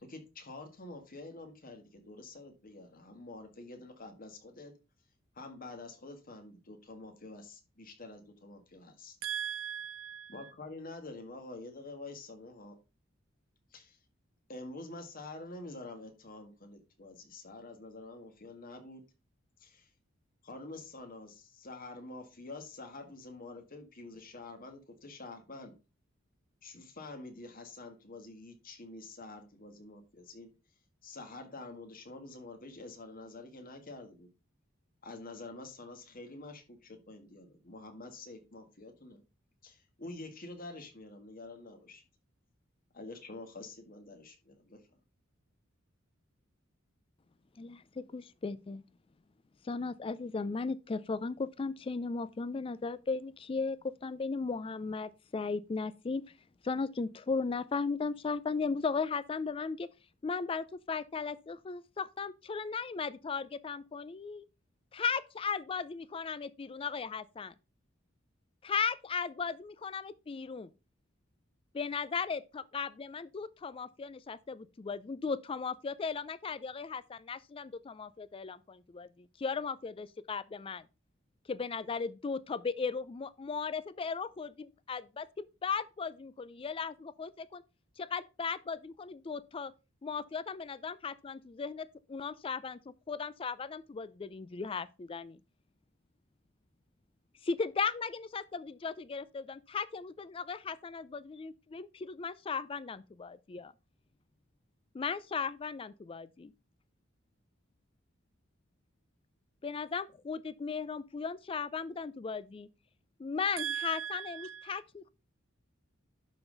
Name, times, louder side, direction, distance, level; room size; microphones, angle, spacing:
voice 1, 0.0-4.7 5.3-9.2 10.3-12.8 13.7-14.0 14.5-19.0 19.6-19.9 20.4-25.7 26.6-30.5 31.0-34.3 35.0-39.2 39.6-42.0 42.9-45.0, left 2 dB, 45° left, 1.6 m, -47 dB
voice 2, 9.2-10.5 113.6-114.8, right 9 dB, 85° right, 0.6 m, -38 dB
voice 3, 47.6-48.8 49.6-53.8 54.0-56.2 56.6-59.9 60.2-64.4 64.9-67.5 68.6-70.7 71.7-80.9 81.5-87.6 88.0-89.7 90.0-92.8 93.1-95.4 97.4-103.7 104.9-106.5 109.6-112.7 113.2-115.1, left 5 dB, 25° left, 0.4 m, -36 dB
11.5 x 3.9 x 3.8 m
head